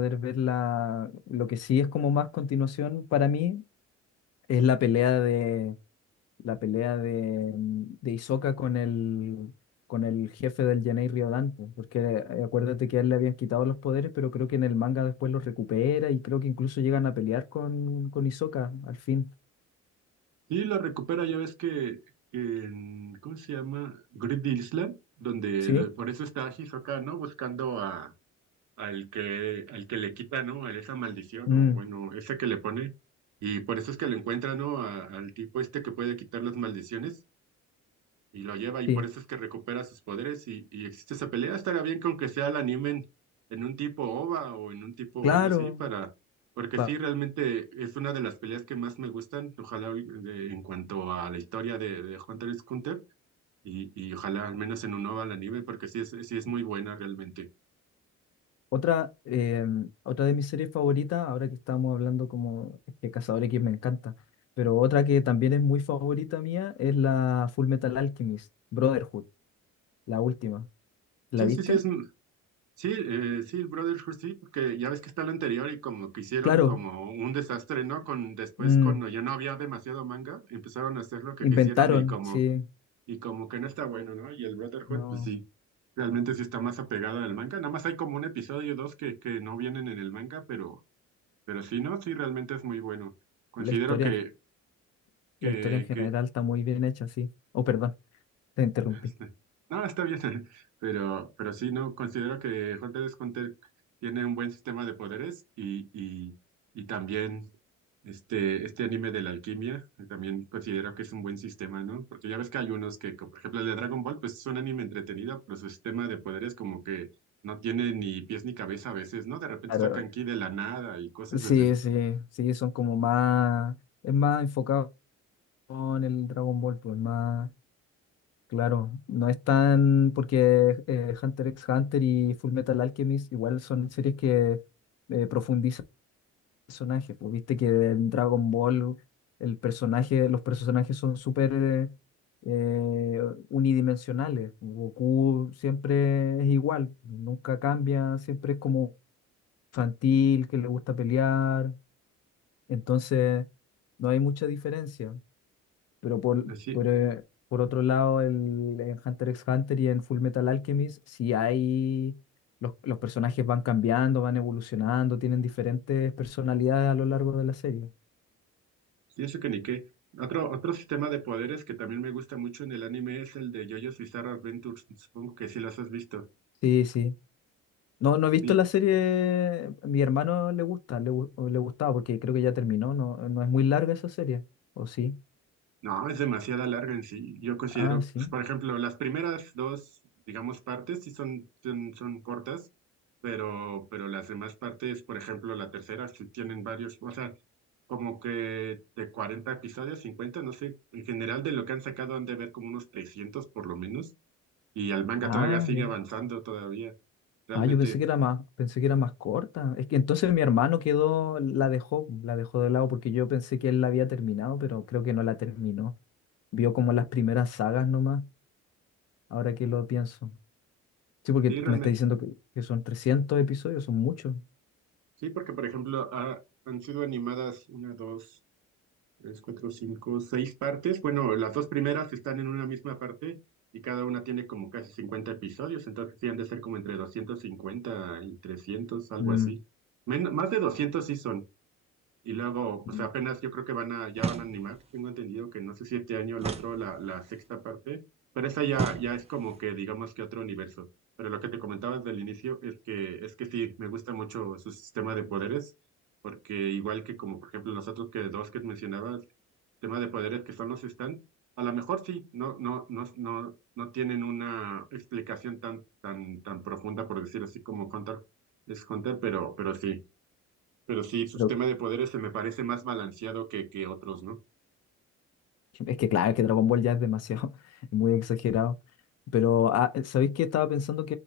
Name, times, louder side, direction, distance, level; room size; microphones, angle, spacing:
voice 1, 0.0-3.6 4.5-5.7 6.4-9.5 9.9-19.2 25.7-25.9 31.5-31.8 38.9-39.0 45.2-45.9 46.8-46.9 58.7-62.8 63.0-64.1 64.6-68.4 68.7-69.2 70.1-70.6 71.3-71.8 76.4-76.8 78.6-79.0 81.4-82.6 84.9-85.3 93.6-94.1 95.4-97.3 97.5-97.9 98.6-99.0 119.7-120.0 121.3-123.8 124.0-124.9 125.7-127.5 128.5-134.6 135.1-135.8 136.7-139.0 139.4-141.9 142.4-148.9 149.7-151.7 152.7-153.4 154.0-155.2 156.0-157.2 157.5-162.1 162.6-167.9 176.6-177.1 178.0-184.4 184.8-185.2 187.8-188.3 205.2-205.9 207.5-215.9 216.5-218.3 219.3-220.3 221.2-224.4 239.2-239.5 242.9-243.1 271.4-271.5 275.8-277.5 277.9-278.7 279.3-281.2, left 8 dB, 55° left, 0.6 m, -26 dB
voice 2, 20.5-22.0 22.3-28.1 28.8-32.9 33.4-37.2 38.3-43.0 43.5-46.1 46.6-53.0 53.6-57.5 71.4-72.1 72.8-82.4 83.1-85.4 86.0-90.8 91.5-93.1 93.5-94.3 95.4-96.1 99.7-103.5 104.0-106.3 106.7-107.5 108.0-117.1 117.4-121.7 156.5-156.8 169.2-169.9 170.1-174.8 175.1-176.3 178.4-178.6 185.8-189.8 190.3-192.7 193.2-197.3 197.9-204.1 204.8-206.9 207.5-208.0 221.5-221.9 225.2-226.4 226.7-228.4 229.2-233.4 233.7-239.6 240.1-241.4 242.2-248.0 248.3-250.9 251.2-255.7 256.2-259.2 259.8-261.2 261.6-268.2 268.7-270.0 270.9-274.4, right 9 dB, 75° right, 1.0 m, -33 dB
sound 1, 244.2-244.9 246.4-247.4 248.7-249.6, right 5 dB, 20° right, 0.4 m, -35 dB
3.9 x 3.0 x 3.9 m
cardioid pair, 115°, 30 cm